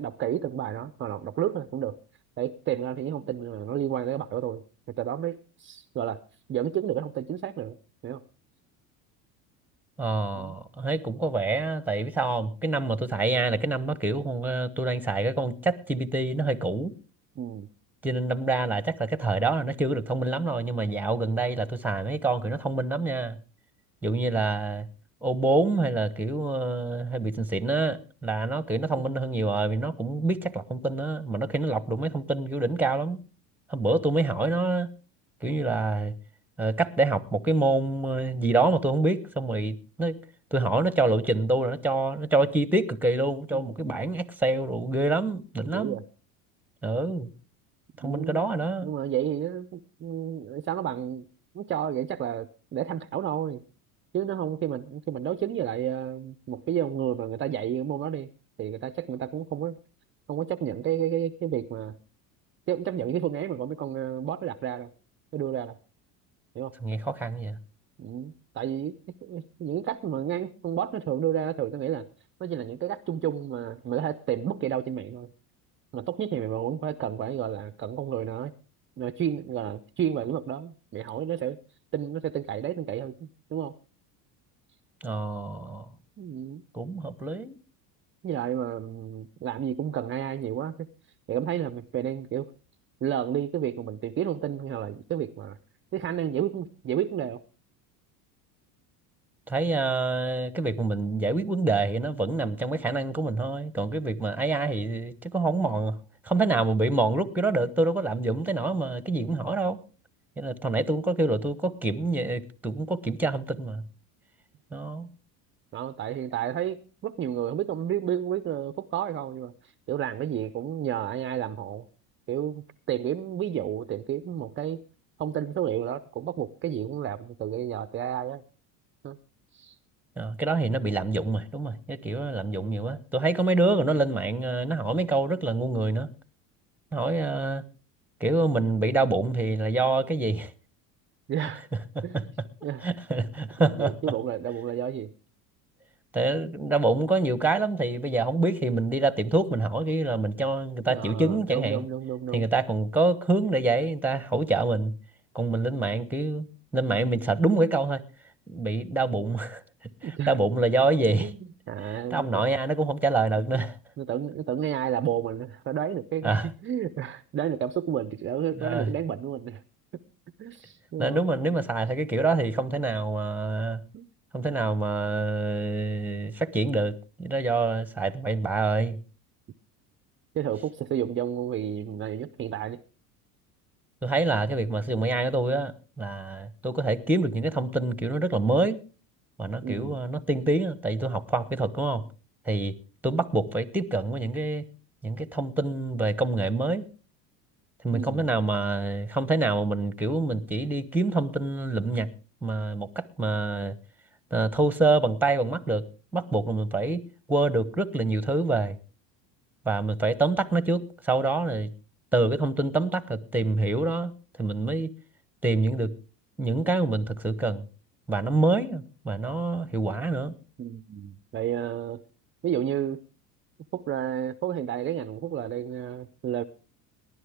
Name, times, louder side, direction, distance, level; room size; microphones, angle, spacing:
voice 1, 0.0-2.0 2.4-4.6 5.0-6.2 6.5-7.8 8.0-8.2 10.3-10.5 17.4-17.7 43.5-43.6 45.6-46.0 48.0-48.5 48.8-51.3 51.5-53.6 54.1-58.3 58.6-59.8 60.3-62.0 62.7-64.9 65.3-65.8 66.5-66.7 68.0-68.9 69.2-72.1 72.4-75.3 75.9-78.5 79.0-81.6 81.9-83.2 83.5-83.7 86.2-86.6 88.2-90.9 91.3-92.5 93.0-95.6 95.9-97.4 115.7-121.9 122.3-124.8 125.2-128.4 129.0-129.2 129.5-129.8 132.5-132.9 141.3-141.7 142.0-142.2 142.6-142.8 143.8-145.1 150.9-152.5 160.0-160.3 161.1-161.4 161.7-162.4 163.4-163.6 164.0-169.6 170.4-171.3 173.9-174.1 180.3-182.8 189.6-190.0 197.9-198.3 220.6-222.0 222.4-223.0 223.7-226.4, right 10 dB, 25° right, 0.5 m, -31 dB
voice 2, 10.0-16.9 18.0-23.4 24.0-24.9 25.2-33.2 33.7-34.9 35.4-36.1 36.6-40.1 40.5-46.0 46.8-47.3 48.0-48.9 66.8-67.6 85.0-85.9 86.7-87.6 99.5-106.0 106.2-109.8 110.4-113.8 114.7-115.1 130.2-136.1 136.9-137.6 138.2-140.5 142.0-142.2 142.8-143.9 146.1-151.9 152.3-154.9 155.3-156.5 156.7-158.0 158.5-159.6 160.0-161.3 162.1-163.8 166.2-166.5 168.6-168.9 171.0-173.8 174.3-176.9 177.2-179.0 184.0-185.7 186.0-188.8 189.4-192.0 192.5-192.8 193.0-194.7 195.0-196.8 197.8-202.1 202.4-203.8 204.3-205.9 206.1-207.0 207.3-208.8 209.6-211.7 212.1-214.1 214.4-214.9 215.4-215.9 216.4-217.7 218.1-220.3, right 3 dB, 5° right, 1.0 m, -26 dB
19.0 x 11.0 x 3.6 m
supercardioid pair, 95°, 47 cm